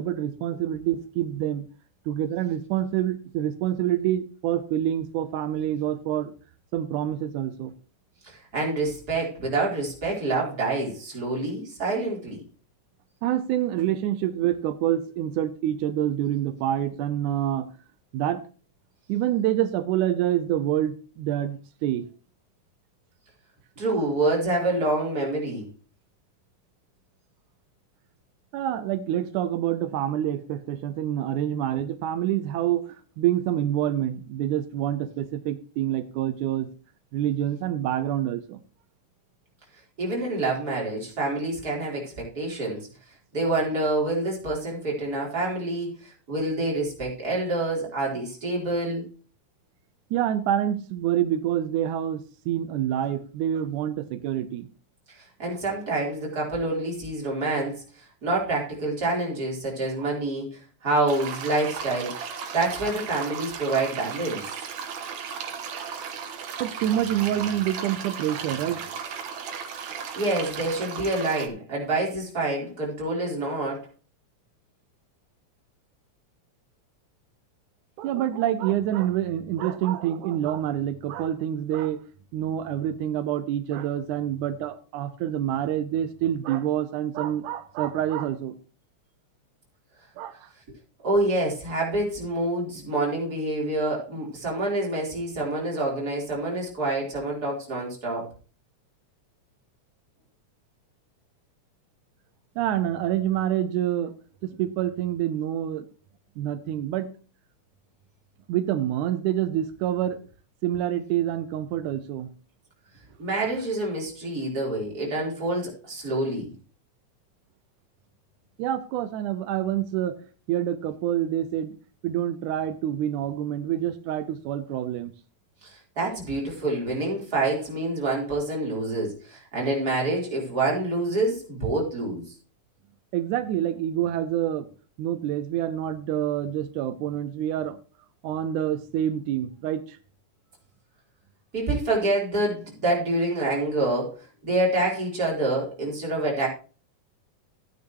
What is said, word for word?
but responsibilities keep them together, and responsibility responsibility for feelings, for families, or for some promises also. And respect, without respect, love dies slowly, silently. I have seen relationships where couples insult each other during the fights, and uh, that even they just apologize the world that stay. True, words have a long memory. Uh, like let's talk about the family expectations in arranged marriage. Families have been some involvement. They just want a specific thing like cultures, religions, and background also. Even in love marriage, families can have expectations. They wonder, will this person fit in our family? Will they respect elders? Are they stable? Yeah, and parents worry because they have seen a life. They want a security. And sometimes the couple only sees romance, not practical challenges such as money, house, lifestyle. That's why the families provide balance. But too much involvement becomes a pressure, right? Yes, there should be a line. Advice is fine, control is not. Yeah, but like here's an inv- interesting thing in love marriage. Like couple thinks they know everything about each other's, and but uh, after the marriage they still divorce and some surprises also. Oh, yes, habits, moods, morning behavior. Mm, Someone is messy, someone is organized, someone is quiet, someone talks non-stop. Yeah, and an arranged marriage, uh, just people think they know nothing, but with the months they just discover similarities and comfort also. Marriage is a mystery either way, it unfolds slowly. Yeah, of course. And I've- I once uh, heard a couple. They said we don't try to win argument. We just try to solve problems. That's beautiful. Winning fights means one person loses. And in marriage, if one loses, both lose. Exactly. Like ego has a no place. We are not uh, just opponents. We are on the same team, right? People forget that, that during anger, they attack each other instead of attacking.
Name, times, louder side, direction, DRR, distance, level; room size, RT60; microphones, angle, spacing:
voice 1, 0.0-1.7 2.1-6.3 6.7-7.7 13.2-17.7 18.1-18.4 19.1-22.0 28.5-36.7 37.1-38.6 50.1-54.7 60.0-60.1 66.6-68.9 78.0-82.0 82.3-88.6 90.2-90.5 102.6-104.1 104.4-105.9 106.4-107.1 108.5-110.2 110.6-112.3 118.6-120.2 120.5-121.8 122.0-125.1 133.1-134.7 135.0-137.8 138.2-140.0, right 11 dB, 90° right, 11 dB, 2.2 m, -27 dB
voice 2, 8.2-12.4 23.8-25.7 40.0-42.9 43.3-49.0 55.4-57.8 58.2-60.5 60.8-62.1 62.5-64.4 69.9-73.8 91.0-98.3 113.2-116.5 125.6-132.2 141.5-146.5, right 2 dB, 30° right, -3 dB, 4.3 m, -27 dB
sound 1, 61.1-71.5, right 7 dB, 70° right, 2.6 m, -36 dB
14.5 x 9.4 x 3.0 m, 0.36 s
omnidirectional pair, 3.4 m